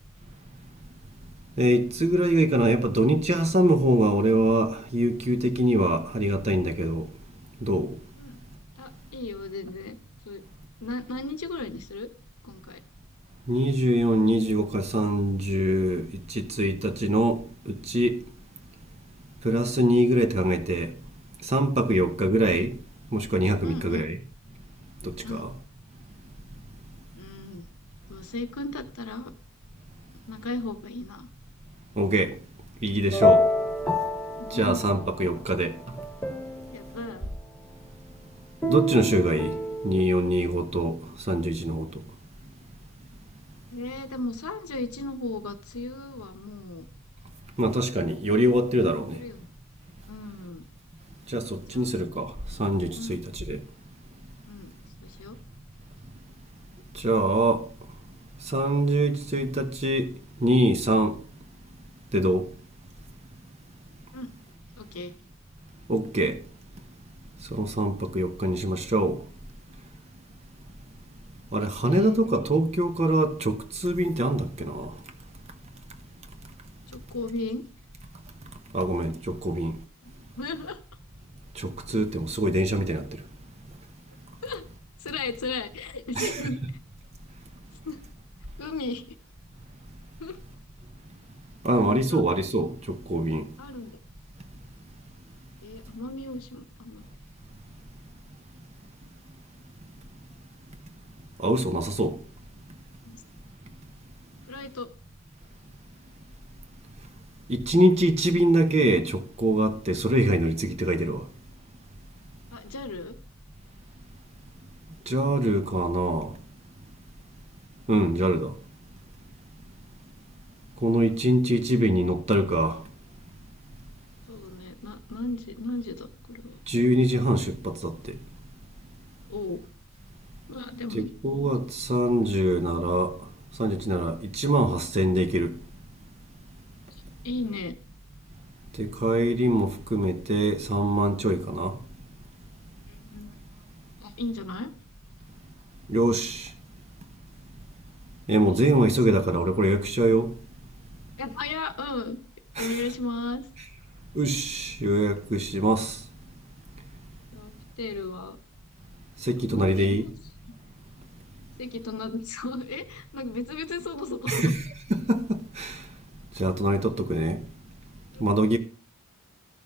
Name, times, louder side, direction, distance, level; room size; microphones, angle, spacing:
voice 1, 1.6-7.1 7.6-8.0 13.5-18.2 19.4-20.9 21.4-22.8 23.1-24.2 25.0-25.5 32.0-32.4 32.8-33.5 34.5-35.8 38.7-39.6 39.8-41.0 41.3-41.9 47.6-49.2 51.3-52.3 52.6-53.6 57.0-57.7 58.5-60.1 60.4-61.2 62.1-62.5 65.9-66.4 67.5-69.2 71.5-74.9 78.7-79.8 81.6-83.1 86.2-86.4 91.6-93.5 101.4-102.2 107.5-111.3 115.1-116.3 117.9-118.6 120.8-122.8 126.7-128.2 130.9-133.2 133.6-135.5 138.8-141.8 145.9-146.5 148.3-150.4 152.6-152.8 154.1-156.0 159.2-160.1 164.3-164.6 164.9-165.8 166.4-167.4 168.2-168.6, right 1 dB, 30° right, 0.8 m, -24 dB
voice 2, 8.8-10.0 10.2-10.4 10.8-12.1 12.4-12.8 21.8-22.0 23.6-24.0 25.2-25.5 27.1-27.7 28.1-29.3 30.3-31.3 34.4-34.9 36.7-37.3 43.7-46.9 49.1-49.5 50.1-50.6 51.7-52.0 52.9-53.2 54.5-54.7 55.0-55.4 64.1-64.3 64.8-65.1 71.5-72.2 76.9-77.6 80.0-80.1 80.4-80.8 84.4-84.6 85.0-86.6 87.8-88.0 88.6-89.0 90.2-90.4 91.7-92.2 93.6-94.0 95.6-97.1 103.0-103.2 104.5-104.9 112.5-113.2 121.4-122.2 124.3-126.6 129.3-129.6 130.5-131.1 137.2-137.8 142.9-143.3 144.0-144.7 148.8-148.9 151.2-152.2 152.6-153.5 157.3-158.4 159.4-160.2 161.6-164.5 168.1-168.2, left 3 dB, 90° left, 0.9 m, -35 dB
sound 1, 33.1-35.3 35.8-36.9 38.6-40.0, left 1 dB, 5° left, 0.7 m, -26 dB
13.5 x 6.3 x 3.5 m
head